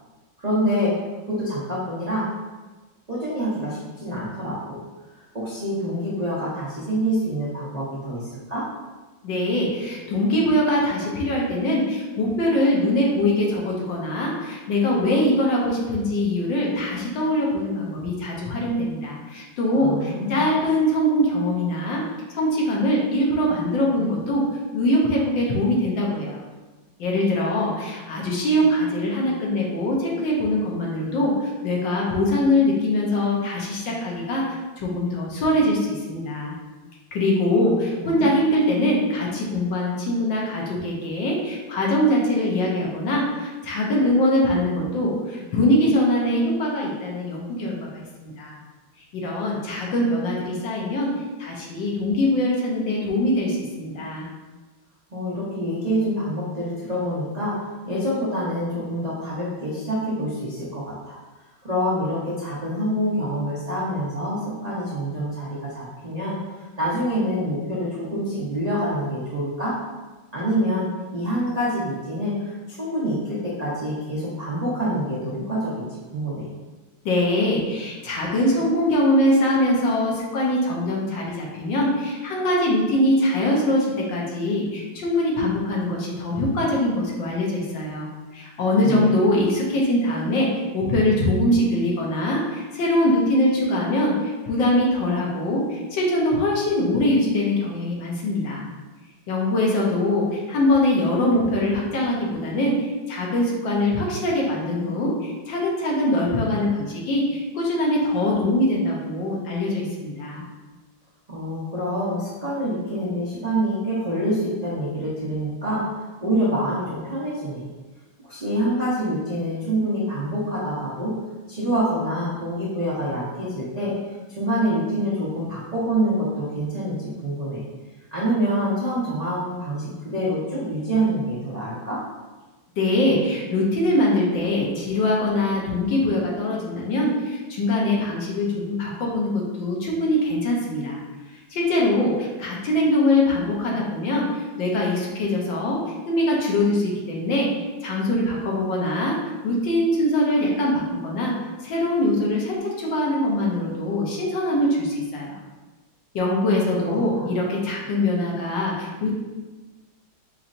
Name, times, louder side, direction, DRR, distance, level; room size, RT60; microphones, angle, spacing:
voice 1, 0.4-0.9 1.3-2.2 3.1-4.8 5.1-8.6 19.7-20.5 37.9-38.3 55.1-61.2 61.6-66.4 66.8-69.7 70.3-76.4 88.8-89.2 111.3-117.6 118.2-121.1 121.5-127.6 128.1-132.0 156.3-157.3, equal, 50° right, -9 dB, 0.4 m, -26 dB
voice 2, 9.2-22.0 22.3-24.4 24.7-26.4 27.0-36.5 37.1-48.6 49.1-51.1 51.4-54.3 77.0-88.1 88.3-98.7 99.3-110.4 132.8-141.0 141.5-149.2 149.4-151.3 151.6-155.4 156.1-159.1, left 1 dB, 70° left, -3 dB, 1.5 m, -22 dB
5.8 x 3.1 x 2.6 m, 1.2 s
omnidirectional pair, 2.2 m